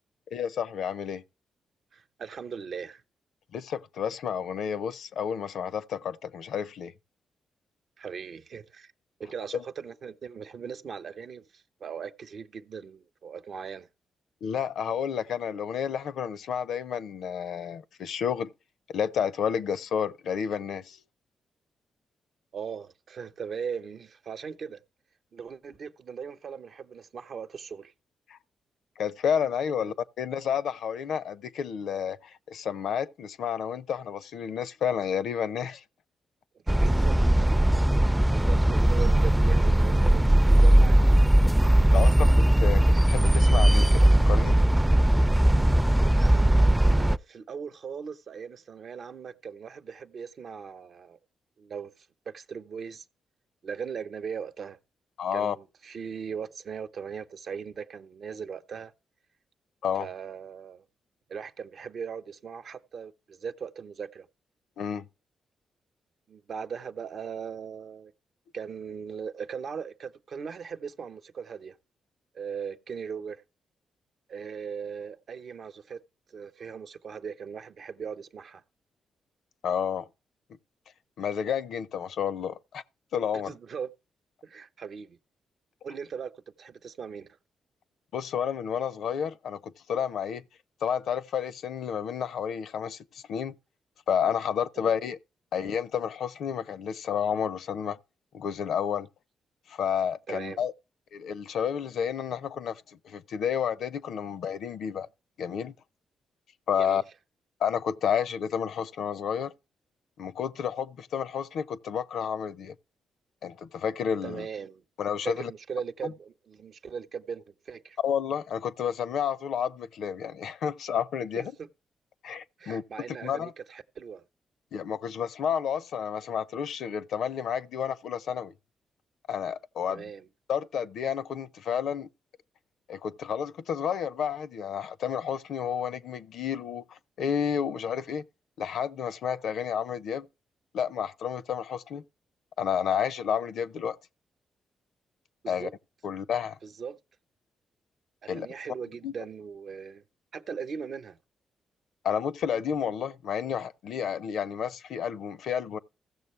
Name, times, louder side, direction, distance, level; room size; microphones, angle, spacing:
voice 1, 0.3-1.2 3.5-6.9 9.5-9.6 14.4-18.5 18.9-21.0 28.3-28.4 29.0-35.8 41.9-44.6 55.2-55.6 59.8-60.1 64.8-65.1 79.6-80.1 81.2-82.8 83.1-83.5 88.1-90.4 90.8-93.5 94.1-95.2 95.5-98.0 98.3-99.1 99.7-100.7 101.1-105.1 105.4-105.7 106.7-107.0 107.6-109.5 110.2-112.8 113.4-114.5 115.0-115.5 116.0-116.1 118.0-121.5 122.2-122.8 123.1-123.5 124.7-128.5 129.3-130.1 130.5-132.1 132.9-138.2 138.6-140.3 140.7-142.0 142.6-144.0 145.5-145.7 146.0-146.6 148.3-148.5 149.0-149.1 152.0-155.8, left 8 dB, 75° left, 0.6 m, -30 dB
voice 2, 1.9-3.0 8.0-8.9 9.2-13.9 22.5-24.8 25.3-27.9 29.8-30.0 36.7-37.5 38.3-41.1 46.2-51.2 51.6-53.0 53.6-54.8 55.3-58.9 60.0-60.8 61.3-64.3 66.3-68.1 68.5-71.8 72.3-73.4 74.3-76.0 76.3-78.6 83.3-83.9 84.4-85.2 85.8-87.3 94.8-95.0 100.3-100.6 106.8-107.0 114.2-114.8 115.2-118.0 121.4-121.7 122.6-124.2 129.9-130.3 145.4-145.7 146.6-147.0 148.2-150.0 150.3-151.2, right 6 dB, 65° right, 0.9 m, -39 dB
sound 1, 36.7-47.2, right 1 dB, 10° right, 0.4 m, -19 dB
15.5 x 6.7 x 3.2 m
supercardioid pair, 50°, 0 cm